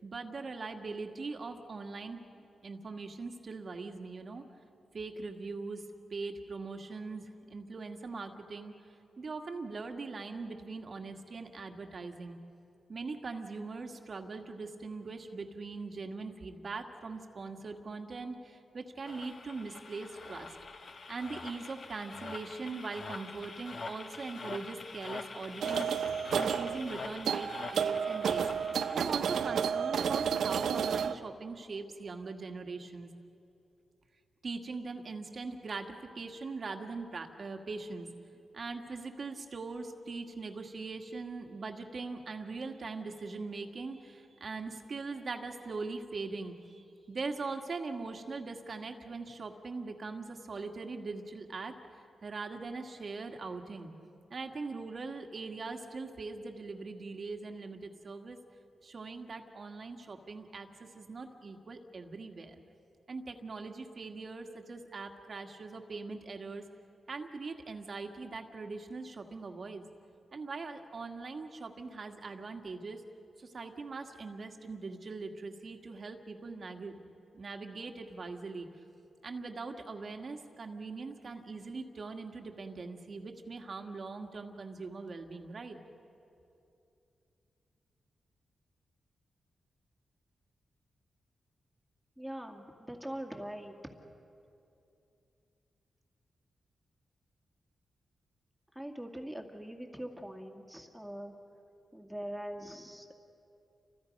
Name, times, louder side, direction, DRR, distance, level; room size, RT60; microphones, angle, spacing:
voice 1, 0.0-2.2 2.6-4.4 4.9-5.8 6.1-8.7 9.2-12.4 12.9-20.5 21.1-28.5 28.9-33.1 34.4-38.1 38.5-46.8 47.1-51.7 52.2-53.9 54.3-58.4 58.8-62.5 63.1-66.6 67.1-69.8 70.3-73.0 73.4-76.9 77.3-78.7 79.2-85.8, right 3 dB, 50° right, 5 dB, 1.8 m, -41 dB
sound 1, 19.1-29.1, left 4 dB, 55° left, 1.2 m, -45 dB
sound 2, 25.6-31.1, right 7 dB, 90° right, 0.7 m, -31 dB
voice 2, 92.2-93.7 98.8-101.3 101.9-103.1, equal, ahead, 2 dB, 2.2 m, -42 dB
30.0 x 25.0 x 5.4 m, 2.7 s
cardioid pair, 100°, 0 cm